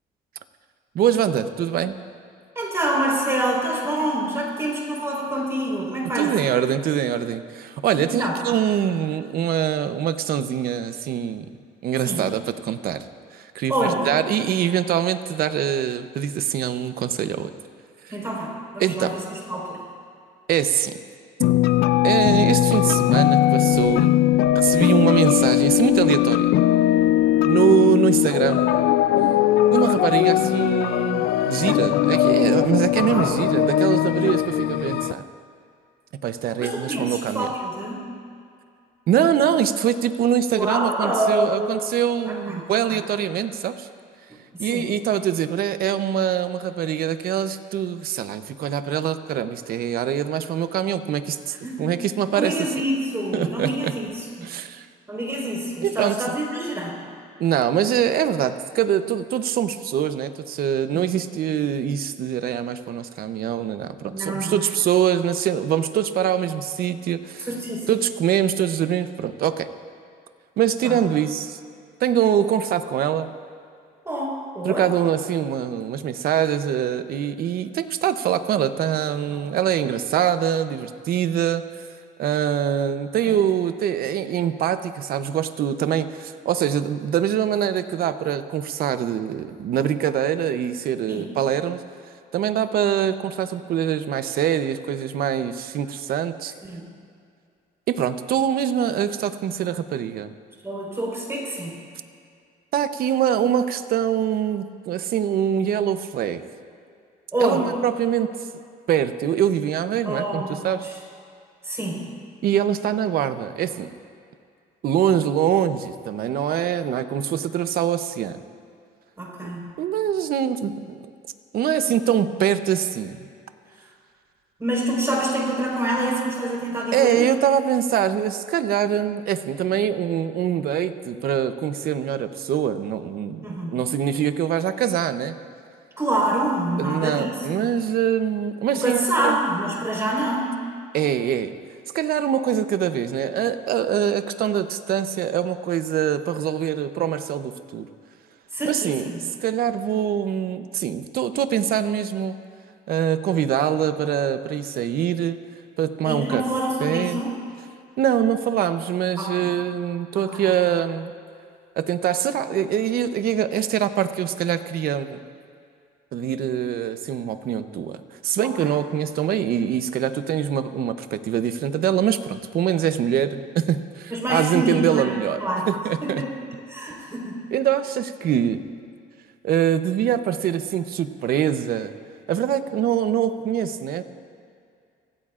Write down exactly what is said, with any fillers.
Boas, Wanda, tudo bem? Então, Marcelo, estás bom? Já que temos que não falava contigo. Como é que vai Tudo em isso? ordem, tudo em ordem. Olha, tinha aqui Então, um- uma, uma questãozinha assim engraçada sim. para te contar. Queria partilhar e, Oh, e eventualmente te dar, eh, pedir assim um conselho ao outro. então vá, vamos lá Então, ver se isto altura. é assim. eh, Este fim de semana que passou, recebi uma mensagem assim muito aleatória no, no Instagram de uma rapariga assim gira. É que é- mas é que é mesmo gira, daquelas raparigas que eu fico a pensar. Epá, isto é Mas real, tu mas para o meu conheces caminhão. pessoalmente? Não, não, isto foi tipo no Instagram, aconteceu, Uau! Ok, aconteceu bem aleatoriamente, sabes? E e sim. estava-te a dizer, é é uma, uma rapariga daquelas que tu, sei lá, eu fico a olhar para ela, caramba, isto é areia demais para o meu caminhão, como é que isto, como é que isto me Não aparece digas assim? isso, não digas isso. Não digas isso. E Estás, pronto. estás a exagerar. Não, mas é, é verdade, cada, todo- todos somos pessoas, né? Todos, eh, não existe eh, isso de areia a mais para o nosso caminhão, não, não, pronto, somos todos Não, pessoas, nascemos- vamos todos parar ao mesmo sítio, todos certíssimo. comemos, todos dormimos, pronto, ok. Mas tirando Ah, isso, tenho conversado com ela, bom, trocado boa. assim uma- umas mensagens eh, e, e tenho gostado de falar com ela. Tá, hum, ela é engraçada, divertida, ah, tenho, tem- é empática, sabes? Gosto também, ou seja, da mesma maneira que dá para conversar eh, na brincadeira e ser eh, Sim. palermas, também dá para conversar sobre coisas mais sérias, coisas mais interessantes. Sim. E pronto, estou mesmo a gostar de conhecer a rapariga. Estou, estou a perceber que sim. Está aqui uma, uma questão, assim, um yellow flag. Ela não é Oh, propriamente perto. Eu, eu vivo em Aveiro, não é? Como tu oh, sabes. sim. E ela está na Guarda. É assim, longe, longe. Também não é, não é como se fosse atravessar o oceano. Ok. Mas hum, não é assim tão perto assim. Mas tu gostavas de te encontrar com ela, é isso que me estás a tentar É, eu dizer? estava a pensar, se calhar, hum, é assim, também um, um date para conhecer melhor a pessoa não, não significa que eu vá já casar, né? Claro, nada Não, disso. mas, hum, mas Nunca sim, se sabe, mas para já não. é, é. Se calhar uma coisa de cada vez, né? A, a- a questão da distância é uma coisa para resolver para o Marcelo do futuro. Mas sim, Certíssimo. se calhar vou. hum, Sim, estou a pensar mesmo ah, convidá-la para, para ir sair, para tomar um Ainda não falaram sobre café. isso? Não, não falámos, mas Ok, ah, estou ok. aqui a, a tentar. Será? e- e- e- Esta era a parte que eu se calhar queria pedir eh, assim uma opinião tua. Se bem que Ok. eu não a conheço tão bem e, e se calhar tu tens uma, uma perspectiva diferente dela, mas pronto, pelo menos és mulher, Mas mais has de disponível, não entendê-la é? melhor. Claro. Então achas que eh, devia aparecer assim de surpresa? A verdade é que não, não o conheço, né?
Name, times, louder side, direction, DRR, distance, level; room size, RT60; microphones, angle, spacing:
voice 1, 0.9-1.9 6.1-11.5 11.8-13.1 13.3-17.5 18.0-18.2 18.8-19.2 20.5-20.9 22.0-24.1 24.5-26.5 27.4-28.7 29.7-35.2 36.2-37.5 39.1-43.9 44.6-52.6 53.3-53.9 54.4-54.9 55.8-56.2 57.4-67.5 67.9-69.7 70.6-71.6 72.0-73.3 74.6-81.6 82.2-91.8 92.3-96.5 97.9-100.3 102.7-106.4 107.4-108.4 108.9-110.9 112.4-113.9 114.8-118.4 119.4-119.5 119.8-121.1 121.5-123.1 126.9-135.3 136.8-139.4 140.9-141.5 141.9-147.9 148.6-149.1 149.4-152.3 152.9-155.4 155.8-156.4 156.8-157.2 158.0-161.1 161.8-165.2 166.1-168.0 168.2-176.2 177.5-178.6 179.4-181.9 182.3-184.0, right 10 dB, 60° right, 11 dB, 0.8 m, -23 dB
voice 2, 2.5-6.3 8.0-8.3 12.0-12.3 13.7-14.0 18.1-19.2 19.5-19.8 30.1-30.5 33.0-33.4 36.6-38.1 40.5-41.7 42.3-43.0 44.6-44.9 51.6-52.0 52.3-54.5 55.1-57.0 64.1-64.6 67.5-67.9 70.8-71.0 74.0-74.9 79.3-79.4 83.2-83.4 91.1-91.3 96.7-96.8 100.6-101.8 107.3-107.7 110.0-111.0 111.6-112.0 119.2-119.6 124.6-127.3 133.4-133.7 136.0-137.7 138.7-140.5 148.5-149.2 156.0-157.3 159.2-159.5 160.1-160.6 168.4-168.7 174.1-175.7 176.0-176.3 176.7-177.4, right 1 dB, 15° right, -2 dB, 4.5 m, -26 dB
sound 1, 21.4-35.1, left 14 dB, 75° left, 0.5 m, -19 dB
25.0 x 16.5 x 2.5 m, 2.3 s
cardioid pair, 110°, 17 cm